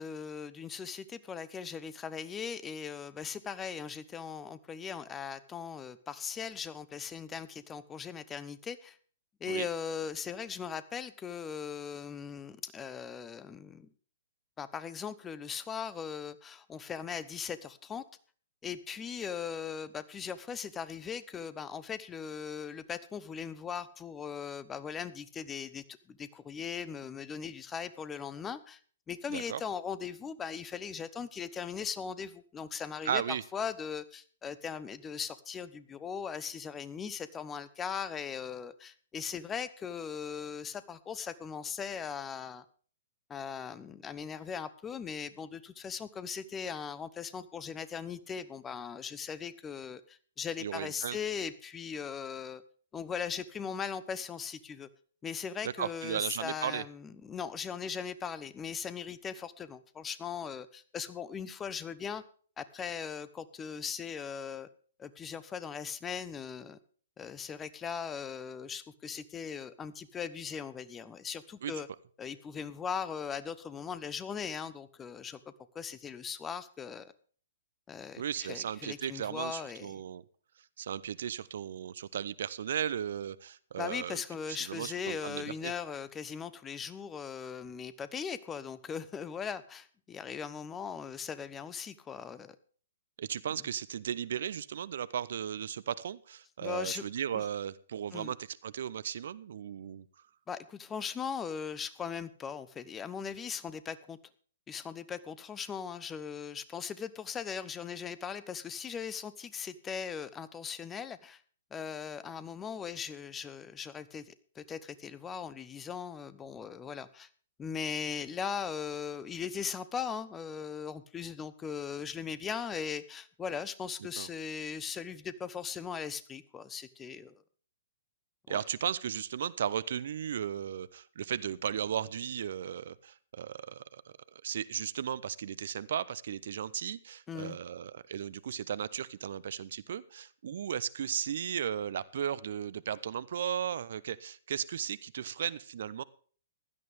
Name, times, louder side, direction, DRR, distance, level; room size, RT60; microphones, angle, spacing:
voice 1, 0.0-9.0 9.4-13.9 14.6-18.0 18.6-28.8 29.1-42.6 43.3-52.6 52.9-54.9 55.2-62.2 62.6-64.7 65.0-66.8 67.2-71.9 72.2-75.4 75.7-77.1 77.9-79.9 83.8-92.6 96.6-97.0 97.3-97.4 98.1-98.3 100.5-104.2 104.7-111.4 111.7-117.3 117.6-127.3 128.5-128.6 137.3-137.6, left 7 dB, 15° left, 15 dB, 0.9 m, -39 dB
voice 2, 29.3-29.6 33.0-33.4 50.6-51.2 55.6-56.8 71.6-71.7 78.2-80.2 80.8-84.2 84.5-85.7 93.2-100.1 124.2-124.3 128.5-134.0 134.3-146.0, right 9 dB, 60° right, 19 dB, 0.6 m, -35 dB
16.0 x 12.0 x 3.5 m, 0.43 s
figure-of-eight pair, 115°, 0 cm